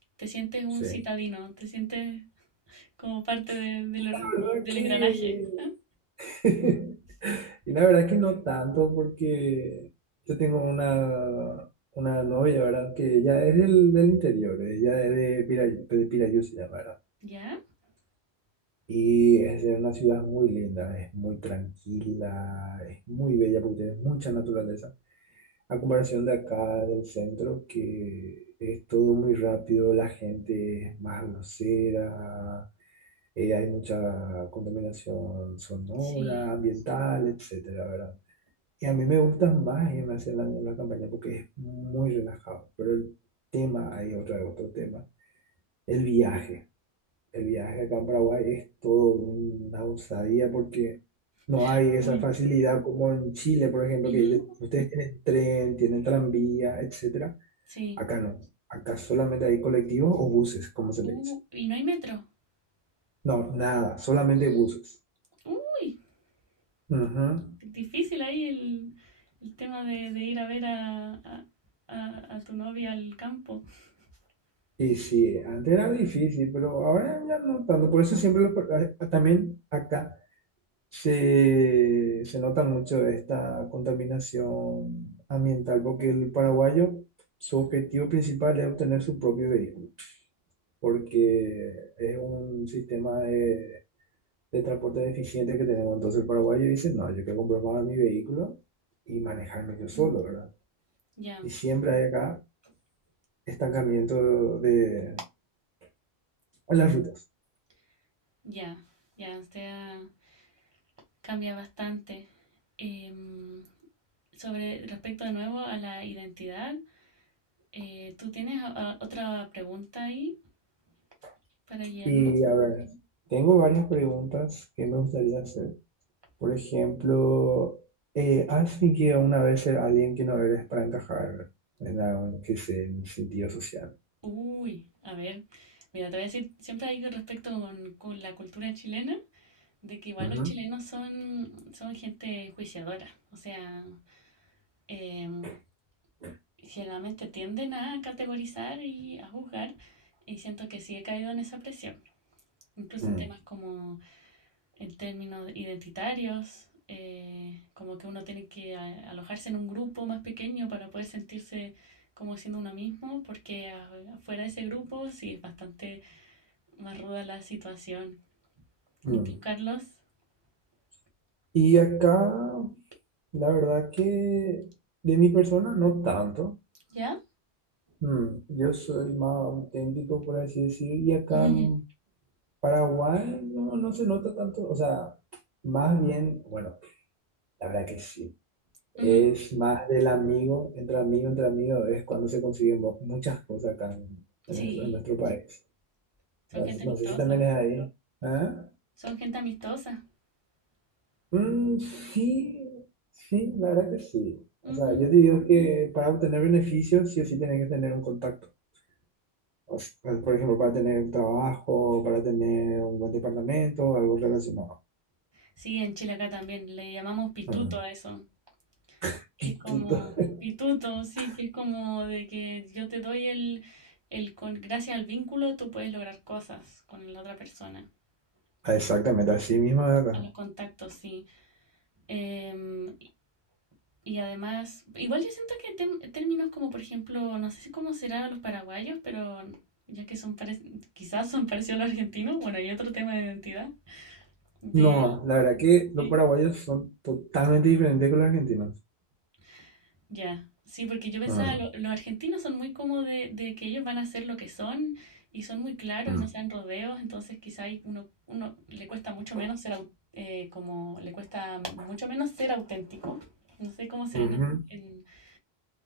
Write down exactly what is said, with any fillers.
Te sientes un sí. citadino, te sientes como parte de, de lo, del que... engranaje. Y la verdad es que no tanto, porque yo tengo una, una novia, ¿verdad? Que ella es del, del interior, ella es de Pirayú, de Pirayú se llama, ¿verdad? ¿Ya? Y es de una ciudad muy linda, es muy tranquila, es muy bella porque tiene mucha naturaleza. A comparación de acá, del centro, que es todo muy rápido, la gente es más grosera, eh, hay mucha contaminación sonora, sí, ambiental, etcétera, ¿verdad? Y a mí me gusta más irme hacia la, la campaña porque es muy relajado. Pero el tema, hay otra, otro tema, el viaje. El viaje acá en Paraguay es todo una osadía porque no hay esa facilidad como en Chile, por ejemplo, que uh-huh. ustedes tienen tren, tienen tranvía, etcétera. Sí. Acá no. Acá solamente hay colectivos o buses, como se le dice. Uh, ¿Y no hay metro? No, nada, solamente buses. Uy. Uh-huh. Difícil ahí el, el tema de, de ir a ver a, a, a, a tu novia al campo. Sí, sí, antes era difícil, pero ahora ya no tanto. Por eso siempre lo, también acá se, se nota mucho esta contaminación ambiental, porque el paraguayo, su objetivo principal es obtener su propio vehículo, porque es un sistema de, de transporte eficiente que tenemos. Entonces el paraguayo dice, no, yo quiero comprar más mi vehículo y manejarme yo solo, ¿verdad? Yeah. Y siempre hay acá estancamiento de en las rutas. Ya, ya, o sea, cambia bastante. Eh, sobre respecto de nuevo a la identidad, eh, ¿tú tienes a, a otra pregunta ahí para guiarnos? Sí, a ver, tengo varias preguntas que me gustaría hacer. Por ejemplo, eh, ¿has fingido una vez ser alguien que no eres para encajar en algo que sea en sentido social? Uy, a ver, mira, te voy a decir, siempre hay respecto con, con la cultura chilena, de que igual uh-huh. los chilenos son, son gente juiciadora, o sea, eh, generalmente tienden a categorizar y a juzgar, y siento que sí he caído en esa presión, incluso uh-huh. en temas como en términos identitarios. Eh, como que uno tiene que alojarse en un grupo más pequeño para poder sentirse como siendo uno mismo, porque afuera de ese grupo sí es bastante más ruda la situación. ¿Y tú, Carlos? Y acá, la verdad que de mi persona no tanto. ¿Ya? Mm, yo soy más auténtico, por así decir, y acá uh-huh. en Paraguay no, no se nota tanto, o sea, más bien, bueno, la verdad que sí. Uh-huh. Es más del amigo, entre amigo, entre amigos, es cuando se consiguen muchas cosas acá en, en, sí. nuestro, en nuestro país. Son gente no sé si también es ahí. ¿Ah? Son gente amistosa. Mm, sí, sí, la verdad que sí. O uh-huh. sea, yo te digo que para obtener beneficios sí o sí tienes que tener un contacto. O sea, por ejemplo, para tener un trabajo, para tener un buen departamento, algo relacionado. Sí, en Chile acá también le llamamos pituto uh-huh. a eso. Es como pituto, sí, que es como de que yo te doy el, el con, gracias al vínculo tú puedes lograr cosas con la otra persona. Exactamente, así mismo. A los contactos, sí. Eh, y además, igual yo siento que tem, términos como, por ejemplo, no sé cómo será los paraguayos, pero ya que son pare, quizás son parecidos a los argentinos, bueno, hay otro tema de identidad. De, no, la verdad que los paraguayos son totalmente diferentes con los argentinos. Ya, sí, porque yo pensaba, ah. lo, los argentinos son muy como de, de que ellos van a hacer lo que son y son muy claros, mm. no sean rodeos, entonces quizá uno, uno le cuesta mucho menos ser eh, como le cuesta mucho menos ser auténtico. No sé cómo será uh-huh. en, en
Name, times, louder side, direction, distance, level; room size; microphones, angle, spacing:
voice 1, 0.2-2.2 2.7-4.3 4.6-5.3 5.6-5.7 17.2-17.6 36.0-36.5 51.6-52.3 54.0-54.4 57.7-58.0 61.0-62.2 64.5-64.6 65.4-65.9 67.6-68.9 69.4-71.4 71.9-73.9 99.9-100.2 101.2-101.5 108.4-108.8 109.2-110.1 111.2-112.2 112.8-113.6 114.4-116.8 117.7-120.3 121.7-122.4 134.2-139.2 139.8-144.0 144.9-145.5 146.6-149.9 150.3-151.9 152.8-154.2 154.8-156.6 156.9-166.3 166.8-168.1 169.1-169.8 176.9-177.2 181.3-181.7 189.0-189.3 194.5-195.0 196.5-197.4 199.0-200.0 204.6-205.0 215.6-218.2 219.4-220.1 220.4-227.9 230.1-231.2 232.1-232.9 234.1-239.6 239.9-244.2 244.6-245.1 246.0-246.2 249.4-249.7 250.1-259.9 260.1-263.2 263.6-264.4 264.7-265.4, right 2 dB, 25° right, 1.1 m, -35 dB
voice 2, 4.1-5.7 6.2-9.9 10.3-11.7 12.0-16.9 18.9-24.9 25.7-32.6 33.4-38.1 38.8-43.1 43.5-45.0 45.9-46.6 47.3-51.0 51.5-54.4 54.7-57.3 58.0-58.4 58.7-61.2 63.2-64.9 66.9-67.5 74.8-80.2 80.9-87.0 87.4-90.1 90.8-93.8 94.5-98.6 99.1-100.5 101.4-102.4 103.5-105.2 106.7-107.2 121.2-121.3 122.0-123.0 123.3-125.8 126.4-127.8 128.1-131.4 131.8-133.9 140.2-140.5 145.4-145.6 146.2-146.3 153.0-153.3 169.0-169.3 171.5-172.7 173.3-174.7 175.0-176.5 178.0-181.8 182.6-185.1 185.6-186.8 187.6-188.3 189.0-194.2 194.5-195.4 196.5-197.9 198.2-198.7 201.3-202.8 203.2-208.4 209.7-214.7 217.5-217.7 219.0-220.4 221.2-221.3 228.6-230.3 244.7-248.7 251.3-251.6 256.1-256.3 259.4-259.5 264.1-264.6, right 5 dB, 45° right, 0.8 m, -26 dB
2.5 x 2.4 x 3.8 m
omnidirectional pair, 1.1 m